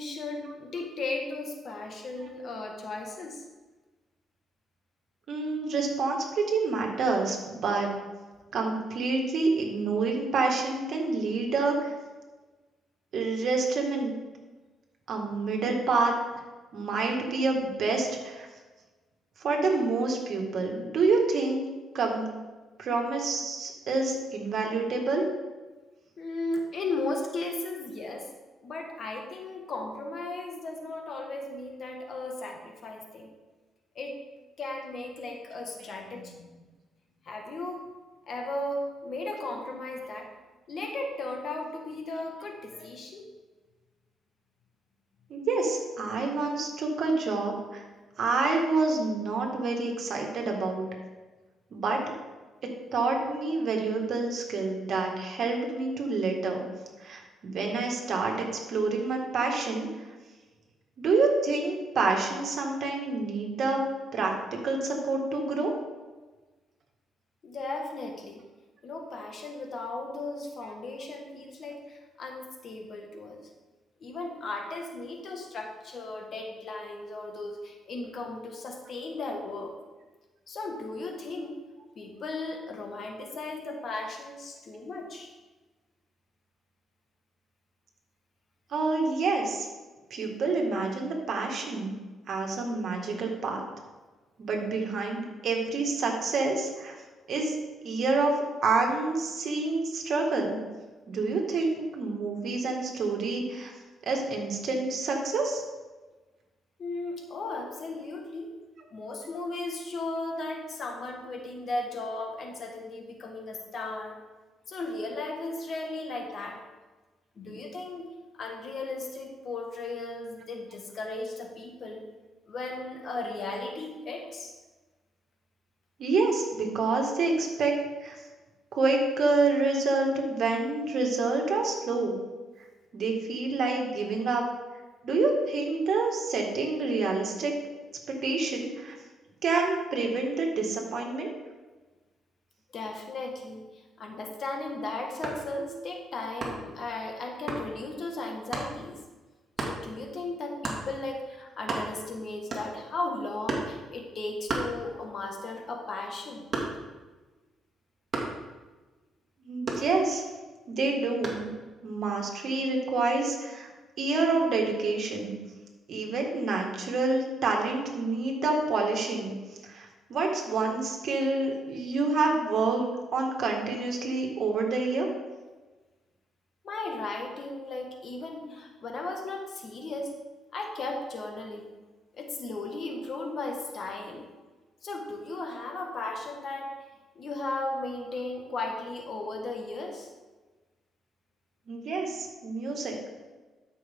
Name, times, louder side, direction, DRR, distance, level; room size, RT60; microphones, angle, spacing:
voice 1, 0.0-3.4 26.2-28.3 28.6-33.3 34.0-34.2 34.6-36.5 37.3-37.8 38.3-40.3 40.7-43.2 67.4-68.4 68.8-73.5 74.0-79.7 80.5-81.6 82.0-85.3 106.8-108.5 108.9-114.2 114.7-116.6 117.4-118.1 118.3-122.0 122.5-124.5 142.7-149.0 149.6-156.5 176.6-180.1 180.5-181.7 182.1-184.3 184.8-186.8 187.2-190.1, left 2 dB, 55° left, 2 dB, 1.7 m, -36 dB
voice 2, 5.3-7.9 8.5-11.9 13.1-14.2 15.1-16.1 16.7-18.5 19.4-21.7 21.9-22.2 22.8-25.2 42.7-42.8 45.3-47.8 48.2-50.9 51.7-52.0 52.9-56.7 57.0-59.9 61.0-63.8 64.1-64.3 64.6-65.7 84.8-84.9 88.7-89.7 90.1-91.9 92.3-93.6 94.4-97.0 97.3-97.6 97.8-100.6 101.1-103.7 104.0-105.6 126.0-128.2 128.7-132.1 132.9-134.4 135.0-137.5 138.1-139.0 139.4-141.3 159.4-160.2 160.7-161.5 161.8-163.7 164.0-165.3 165.9-169.4 169.6-175.1 191.7-192.9, right 3 dB, 60° right, 1 dB, 2.0 m, -28 dB
sound 1, 145.1-145.5 146.4-146.7 147.5-147.7 148.5-148.7 149.6-149.8 150.6-150.9 151.3-151.4 151.6-152.1 152.5-152.9 153.5-153.8 154.5-155.2 155.6-157.0 158.1-158.4 159.7-160.3 161.2-161.5, right 3 dB, 40° right, 2.2 m, -33 dB
12.5 x 6.2 x 3.7 m, 1.2 s
cardioid pair, 90°, 0 cm